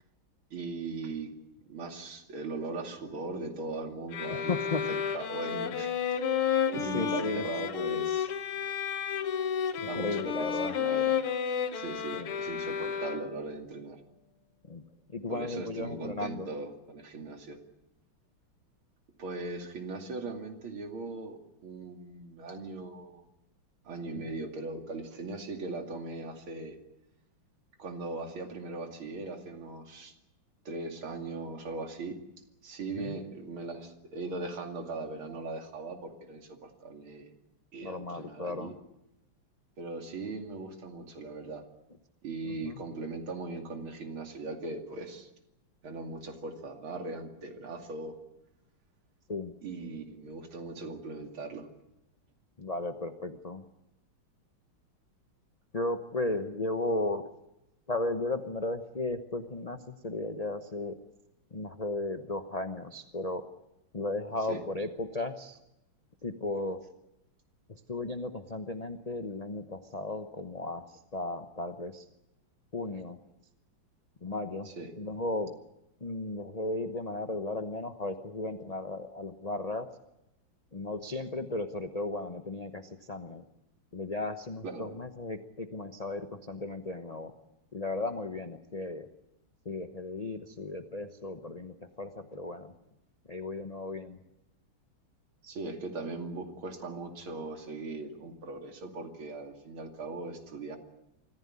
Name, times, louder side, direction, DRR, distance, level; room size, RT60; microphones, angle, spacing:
voice 1, 0.5-1.3 1.7-6.2 6.4-8.3 9.8-11.1 11.7-14.0 15.3-17.6 19.2-23.2 23.8-26.8 27.8-30.1 30.6-32.2 32.6-37.3 37.7-38.7 39.8-41.6 42.2-45.3 45.8-48.2 49.6-51.7 64.5-64.6 74.8-74.9 84.6-84.9 95.4-100.8, right 3 dB, 70° right, 4 dB, 3.3 m, -39 dB
sound 1, 4.1-13.6, left 8 dB, 90° left, 2.3 m, -31 dB
voice 2, 4.3-4.8 6.7-7.4 9.8-10.8 12.1-12.3 14.6-14.8 15.1-16.5 24.1-24.3 32.9-33.2 37.8-38.7 42.4-42.8 49.3-49.5 52.6-53.6 55.7-57.3 57.9-61.0 61.5-63.4 63.9-65.6 66.2-66.8 67.7-72.1 72.7-73.2 74.2-75.5 76.0-79.9 80.7-83.4 83.9-87.3 87.7-89.1 89.6-92.7 93.3-94.2, left 2 dB, 50° left, 6 dB, 0.4 m, -35 dB
24.5 x 15.0 x 9.8 m, 0.91 s
omnidirectional pair, 2.4 m